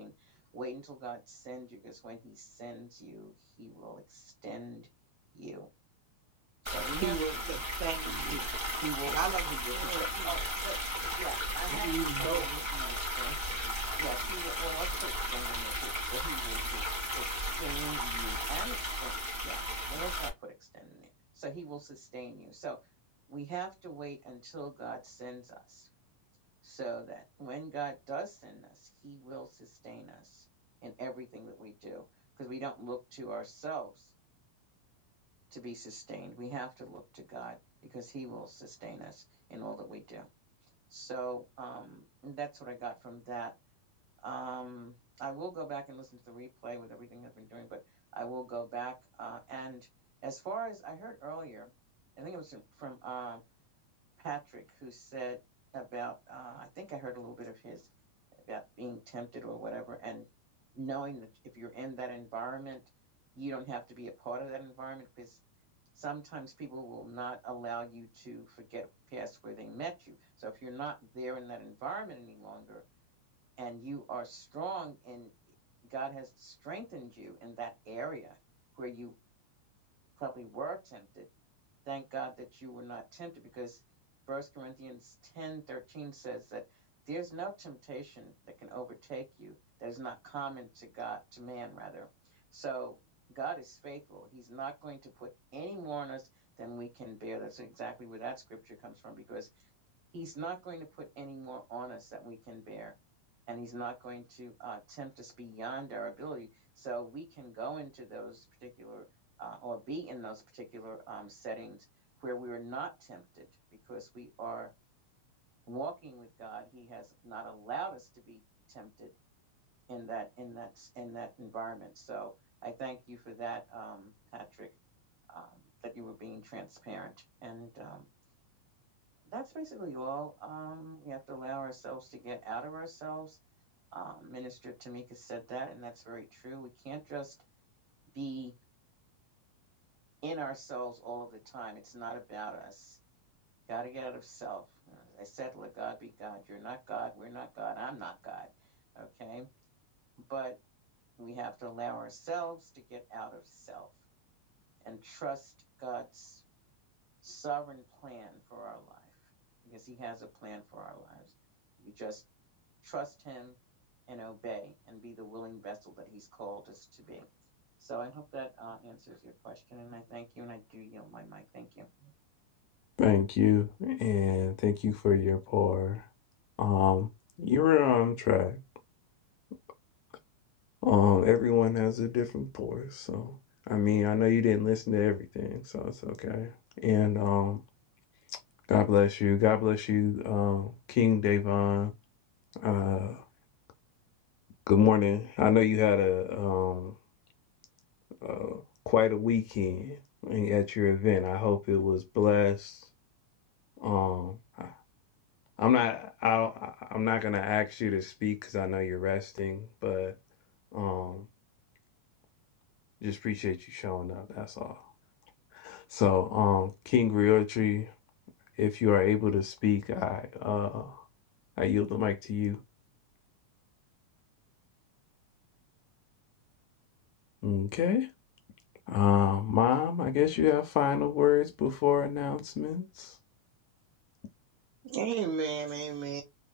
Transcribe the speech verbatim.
Wait until God sends you, because when he sends you, he will extend you. So he will extend you. He will. I like to do it. Oh, yeah, I have to go with my strength. Yes, he will also extend you. But he will extend you and extend. Yeah, let's not put extend in there. So he will sustain you. So we have to wait until God sends us, so that when God does send us, he will sustain us in everything that we do, because we don't look to ourselves to be sustained. We have to look to God, because he will sustain us in all that we do. So um, that's what I got from that. Um, I will go back and listen to the replay with everything I've been doing, but I will go back. Uh, and as far as I heard earlier, I think it was from uh, Patrick, who said about, uh, I think I heard a little bit of his, about being tempted or whatever, and knowing that if you're in that environment, you don't have to be a part of that environment, because sometimes people will not allow you to forget past where they met you. So if you're not there in that environment any longer, and you are strong, and God has strengthened you in that area where you probably were tempted, thank God that you were not tempted, because First Corinthians ten thirteen says that there's no temptation that can overtake you that is not common to God, to man rather. So God is faithful. He's not going to put any more on us than we can bear. That's exactly where that scripture comes from, because he's not going to put any more on us that we can bear. And he's not going to uh, tempt us beyond our ability. So we can go into those particular, uh, or be in those particular um, settings where we are not tempted, because we are walking with God. He has not allowed us to be tempted in that in that in that environment. So I thank you for that, um, Patrick, um, that you were being transparent. And um, that's basically all. Um, we have to allow ourselves to get out of ourselves. Um, Minister Tamika said that, and that's very true. We can't just be in ourselves all of the time. It's not about us. Got to get out of self. I said, let God be God. You're not God. We're not God. I'm not God. Okay? But we have to allow ourselves to get out of self and trust God's sovereign plan for our life, because he has a plan for our lives. You just trust him and obey and be the willing vessel that he's called us to be. So I hope that uh, answers your question, and I thank you, and I do yield my mic. Thank you. Thank you, and thank you for your pour. Um, you were on track. Um, everyone has a different pour, so I mean, I know you didn't listen to everything, so it's okay. And um, God bless you. God bless you, um, King Davon. Uh, good morning. I know you had a um. Uh, quite a weekend at your event. I hope it was blessed. Um, I, I'm not. I'll, I'm not gonna ask you to speak because I know you're resting, but um, just appreciate you showing up. That's all. So, um, King Griotry, if you are able to speak, I uh, I yield the mic to you. Okay. Um, Mom, I guess you have final words before announcements. Amen, amen.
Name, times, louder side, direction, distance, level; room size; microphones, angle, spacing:
voice 1, 0.0-4.9 5.3-5.7 6.6-7.6 8.3-8.4 8.8-9.2 9.5-9.7 10.0-10.8 11.0-21.0 21.3-22.8 23.3-25.9 26.6-30.4 30.8-32.0 32.4-34.1 35.5-37.6 37.9-39.2 39.5-40.3 40.9-43.5 44.2-47.8 48.1-49.9 50.2-51.7 52.2-53.4 54.2-55.4 55.7-57.9 58.5-60.3 60.7-62.8 63.4-65.4 66.0-72.8 73.6-75.3 75.9-78.4 78.7-79.1 80.2-81.3 81.9-83.8 84.3-86.6 87.1-88.3 88.6-89.5 89.8-93.0 93.4-96.3 96.6-99.5 100.1-102.9 103.5-106.5 106.8-109.0 109.4-111.8 112.2-113.5 113.9-114.7 115.7-118.4 118.7-119.1 119.9-122.3 122.6-124.7 125.3-127.1 127.4-128.1 129.3-133.4 133.9-137.3 138.1-138.5 140.2-143.0 143.7-148.5 149.0-149.5 150.3-150.6 151.2-153.9 154.8-155.5 155.8-156.4 157.2-158.9 159.6-161.2 161.8-162.2 162.8-163.5 164.1-167.3 167.8-172.1, right 3 dB, 55° right, 1.9 m, -42 dB
sound 1, 6.6-20.3, equal, 20° right, 0.7 m, -35 dB
voice 2, 7.0-8.5 9.1-9.4 9.7-10.3 11.7-12.5 234.8-236.2, right 7 dB, 75° right, 1.7 m, -34 dB
voice 3, 173.0-176.1 176.6-177.1 177.4-178.6 180.8-183.4 183.7-187.6 188.3-188.4 188.7-191.9 192.6-193.2 194.7-196.9 198.2-202.9 203.8-204.8 205.6-210.2 210.7-211.3 213.0-214.8 215.5-217.9 218.6-221.0 221.6-222.6 227.4-228.1 228.9-233.2, left 9 dB, 80° left, 1.7 m, -27 dB
4.9 x 3.3 x 2.2 m
omnidirectional pair, 3.6 m